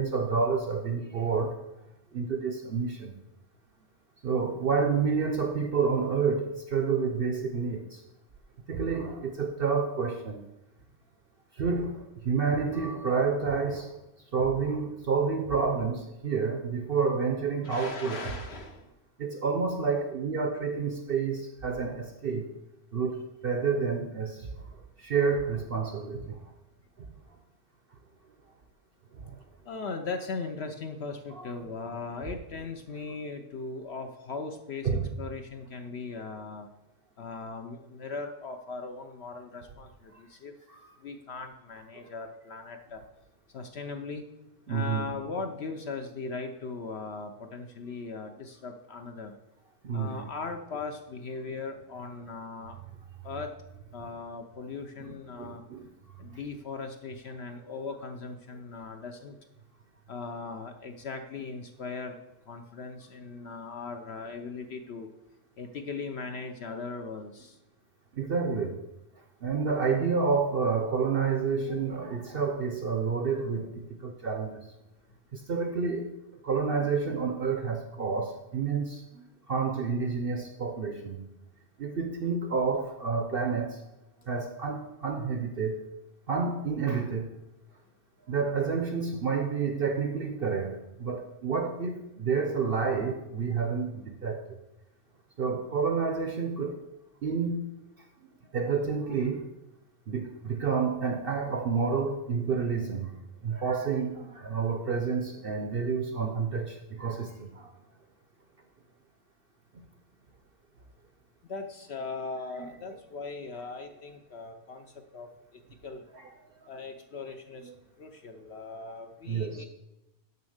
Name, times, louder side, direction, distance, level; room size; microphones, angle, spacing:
voice 1, 0.0-1.6 2.1-3.1 4.2-8.0 8.7-10.4 11.6-14.0 14.3-18.2 19.2-22.5 22.9-24.5 25.0-26.4 27.0-27.1 29.2-29.4 31.3-31.5 34.8-35.1 40.7-40.9 41.9-42.0 44.7-45.1 49.8-50.3 55.0-55.9 68.1-68.8 69.4-74.7 75.3-76.1 76.4-81.2 81.8-83.8 84.3-85.9 86.3-87.3 88.3-94.4 95.4-96.8 97.2-97.7 98.5-99.5 100.1-103.1 103.4-107.7 112.6-112.7 116.1-116.3 116.6-116.7 117.6-117.7 119.3-119.7, right 5 dB, 55° right, 0.7 m, -29 dB
voice 2, 17.6-18.9 29.7-36.7 37.2-40.5 41.0-43.0 43.5-44.2 44.7-49.3 49.9-52.8 53.2-53.5 53.9-55.6 56.2-59.4 60.1-62.2 62.5-65.1 65.6-67.6 111.5-114.9 115.1-115.3 115.8-116.0 116.7-117.7 118.0-119.7, left 4 dB, 60° left, 0.8 m, -39 dB
6.9 x 6.2 x 6.4 m
omnidirectional pair, 1.6 m